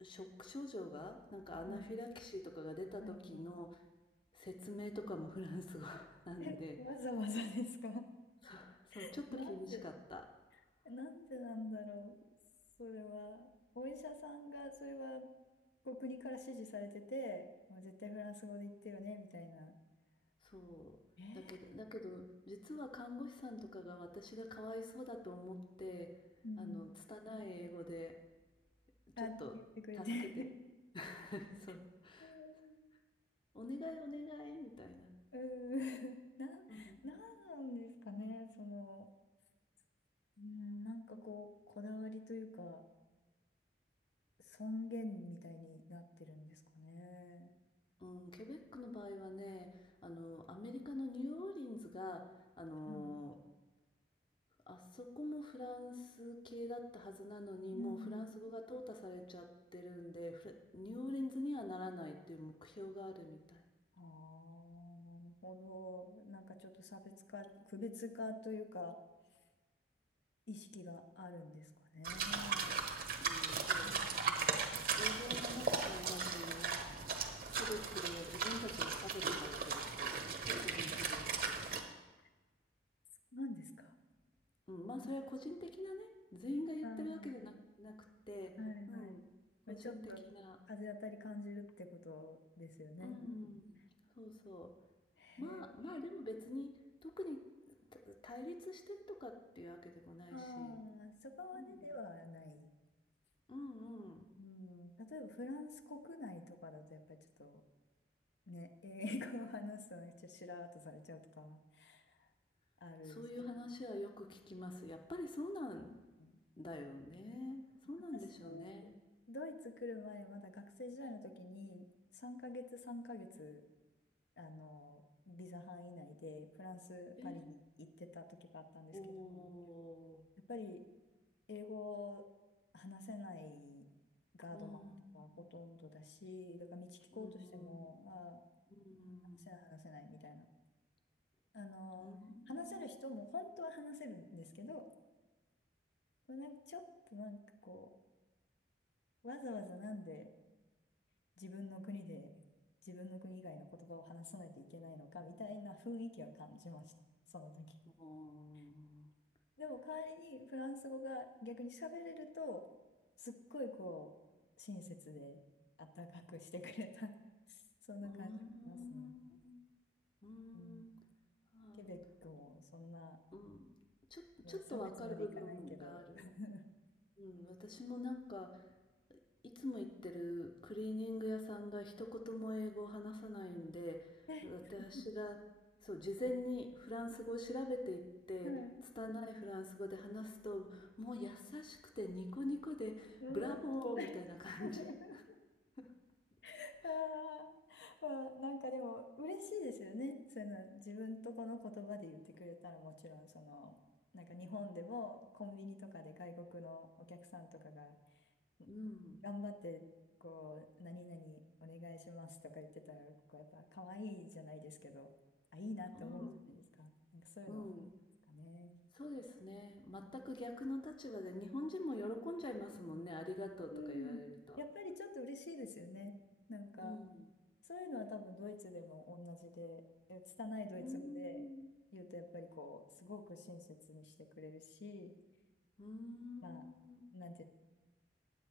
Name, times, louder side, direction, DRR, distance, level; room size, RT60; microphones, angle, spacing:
voice 1, 0.0-3.8 4.3-6.8 8.4-10.2 20.4-21.0 21.3-26.1 26.6-28.2 29.2-29.5 29.9-30.1 30.9-32.4 33.5-35.1 36.7-37.0 48.0-53.4 54.7-63.6 73.2-74.0 75.0-76.9 77.5-81.7 84.7-88.0 88.3-88.6 88.9-89.2 89.7-90.6 93.0-93.8 94.2-94.7 95.4-100.8 101.5-101.9 103.5-104.2 113.0-116.0 116.6-117.6 117.9-118.9 127.2-127.6 128.9-130.2 134.5-135.5 137.1-138.0 138.7-139.6 142.0-142.8 158.0-159.1 168.0-169.5 170.2-170.9 171.5-171.9 173.3-173.7 174.1-176.2 177.2-178.6 179.1-179.2 179.4-185.4 185.8-188.5 189.0-194.7 195.8-195.9 208.7-209.2 216.0-216.5 217.5-217.9 218.9-224.6 226.8-227.3 230.7-231.7 235.8-237.1, left 1 dB, 30° left, 6 dB, 0.7 m, -46 dB
voice 2, 3.0-3.5 6.4-8.1 8.9-9.8 10.8-12.2 12.8-13.5 13.7-15.3 15.8-19.7 21.2-21.8 26.4-27.0 29.2-30.6 32.2-32.9 35.3-39.1 40.4-42.8 44.5-47.5 52.9-53.2 57.7-58.3 64.0-69.0 70.5-73.4 73.8-74.7 80.9-81.1 83.3-83.9 85.0-85.1 86.8-87.6 88.6-89.3 89.7-90.2 90.7-93.2 95.2-95.7 100.3-102.7 104.4-107.6 108.5-112.3 112.8-113.2 116.2-116.3 118.4-118.9 119.3-121.8 122.1-123.6 124.4-129.0 130.5-130.8 131.5-132.2 132.7-133.8 134.3-134.8 135.1-138.4 139.5-140.5 141.5-142.1 142.5-144.9 146.3-147.9 149.2-150.3 151.4-152.3 152.8-156.9 157.3-157.7 159.6-162.7 163.2-164.1 164.6-165.4 165.8-167.1 167.9-168.3 168.7-169.1 170.5-170.9 171.8-173.2 174.4-176.6 184.3-184.5 184.9-185.1 188.4-188.8 193.2-194.1 194.6-195.4 196.4-203.8 204.1-208.0 209.2-209.8 210.2-215.1 215.5-217.7 218.3-218.9 223.7-224.3 224.6-226.1 226.5-227.0 227.7-229.8 230.1-231.5 231.9-235.1 236.4-236.6 237.1-237.4, left 2 dB, 80° left, 7 dB, 0.8 m, -47 dB
sound 1, 72.0-81.8, right 4 dB, 55° right, 1.0 m, -38 dB
18.5 x 8.1 x 3.4 m, 1.2 s
head